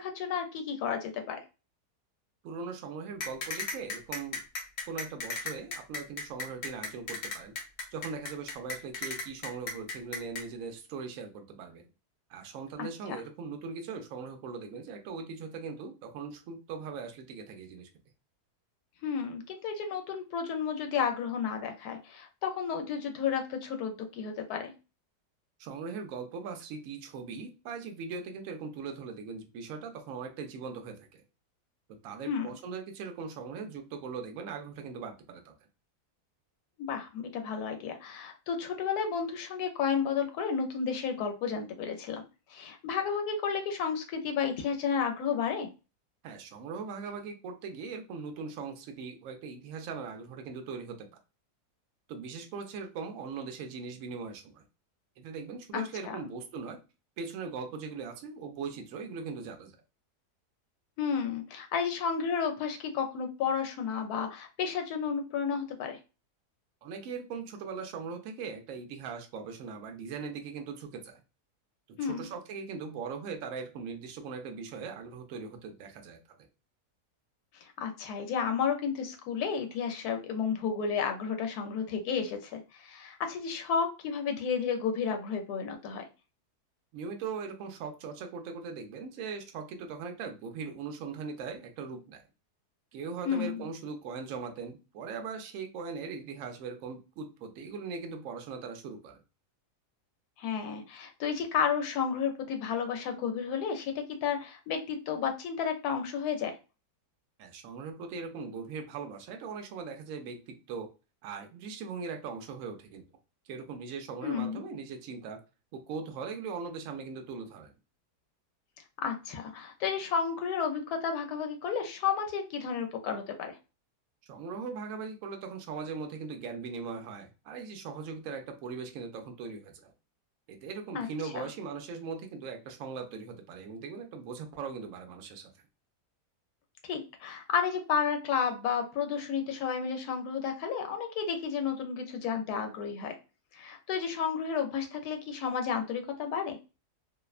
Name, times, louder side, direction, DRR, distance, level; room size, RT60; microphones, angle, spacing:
voice 1, 0.0-1.4 12.8-12.9 19.0-24.7 32.3-32.5 36.8-42.2 42.5-45.7 55.7-55.8 61.0-66.0 72.0-72.3 77.5-86.0 93.3-93.6 100.4-106.6 114.2-114.6 119.0-123.6 130.9-131.1 131.3-131.4 136.8-143.1 143.5-146.6, left 6 dB, 75° left, 5 dB, 1.1 m, -32 dB
voice 2, 2.4-4.4 4.9-7.5 7.9-11.8 12.3-17.9 25.6-31.2 32.0-35.5 46.2-51.1 52.1-54.6 55.2-56.8 57.2-59.8 66.8-71.2 72.0-76.5 86.9-92.3 92.9-99.2 107.4-110.9 111.2-113.0 113.5-115.4 115.7-117.7 124.3-129.9 130.5-135.5, right 5 dB, 70° right, 4 dB, 0.8 m, -40 dB
sound 1, 3.2-10.4, left 3 dB, 60° left, 0.7 m, -35 dB
2.8 x 2.1 x 2.3 m, 0.30 s
omnidirectional pair, 1.7 m